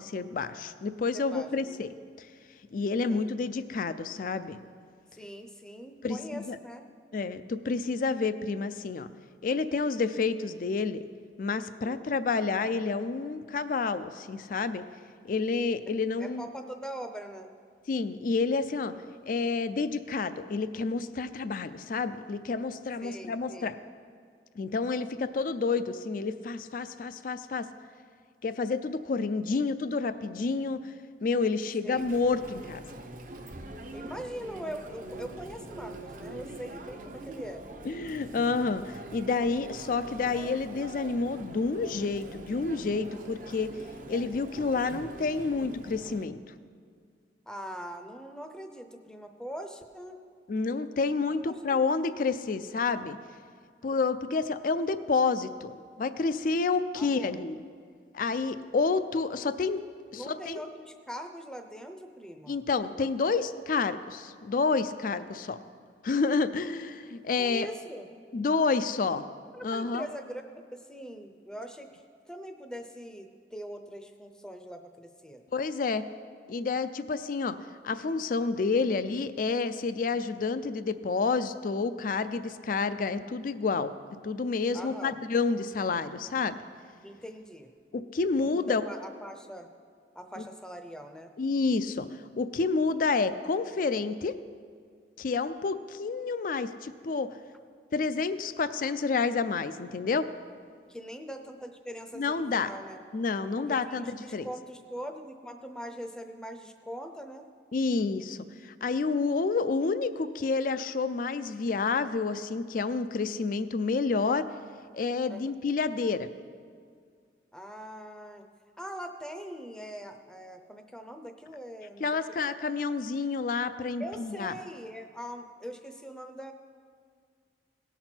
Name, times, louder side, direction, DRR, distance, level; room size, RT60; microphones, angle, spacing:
voice 1, 0.0-1.9 2.7-4.6 6.0-6.6 7.1-9.1 9.4-11.0 11.4-14.8 15.2-16.5 17.9-19.0 19.3-23.8 24.6-27.7 28.4-30.9 31.2-32.8 37.8-43.8 44.1-46.4 50.5-53.2 53.8-55.7 56.0-57.6 58.1-59.8 60.1-60.6 62.5-65.6 66.0-67.7 68.3-69.2 69.6-70.1 75.5-76.1 76.5-77.6 77.8-83.9 84.2-86.6 87.9-88.8 90.4-90.5 91.4-92.1 92.4-94.4 95.2-97.3 97.9-100.3 102.1-102.7 103.1-104.0 104.3-104.5 107.7-114.5 114.9-116.3 122.0-124.5, left 4 dB, 50° left, 13 dB, 0.4 m, -29 dB
voice 2, 1.1-1.8 2.9-3.3 5.2-6.9 11.8-12.0 16.2-17.5 23.0-23.8 31.8-32.1 33.9-37.6 47.5-50.2 51.5-51.8 57.0-57.4 60.1-62.6 67.4-68.1 69.5-70.4 70.7-72.0 72.3-75.4 84.7-85.2 87.0-87.7 88.3-89.7 90.1-91.3 100.9-103.0 103.6-107.5 115.3-115.4 117.5-118.4 118.8-122.5 124.0-126.5, equal, 5° left, 6 dB, 0.6 m, -42 dB
Chatter, 31.9-46.3, right 1 dB, 50° right, 0.7 m, -44 dB
17.5 x 6.0 x 4.4 m, 2.1 s
head